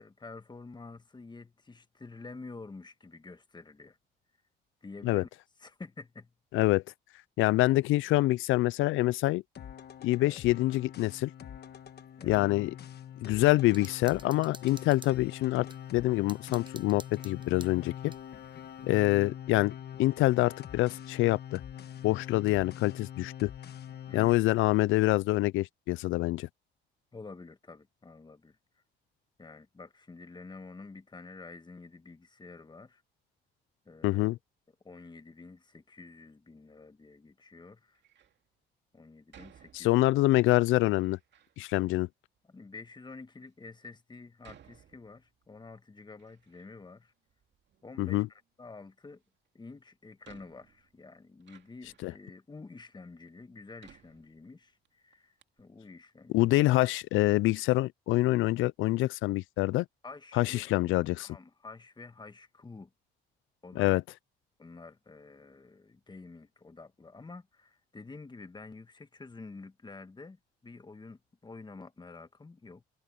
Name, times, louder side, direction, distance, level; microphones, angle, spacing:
voice 1, 0.0-4.0 4.8-5.3 5.6-6.3 10.2-10.5 12.2-12.4 24.1-24.4 27.1-28.6 29.4-33.0 33.8-34.3 34.8-38.0 38.9-40.1 42.5-47.1 47.8-49.2 49.5-56.6 60.0-60.7 61.2-62.9 63.6-64.0 64.6-72.8, left 3 dB, 20° left, 1.5 m, -49 dB
voice 2, 6.5-6.8 7.4-9.4 10.0-11.3 12.2-12.7 13.2-18.1 18.9-19.7 20.0-21.6 22.0-23.5 24.1-26.5 34.0-34.4 39.7-41.2 41.6-42.1 48.0-48.3 52.0-52.1 56.3-59.9 60.3-61.3 63.8-64.0, left 18 dB, 85° left, 0.4 m, -26 dB
sound 1, 9.5-24.3, left 9 dB, 55° left, 1.3 m, -44 dB
sound 2, 13.7-15.8 16.3-18.2, right 4 dB, 25° right, 1.1 m, -51 dB
Door, 37.9-38.4 39.3-40.3 41.0-41.6 42.4-42.5 43.1-43.2 44.4-45.6 45.9-47.0 47.3-48.1 49.4-49.5 50.2-52.2 52.9-53.0 53.8-54.9 55.1-55.2 55.4-55.6, right 9 dB, 60° right, 2.4 m, -59 dB
cardioid pair, 90°, 20 cm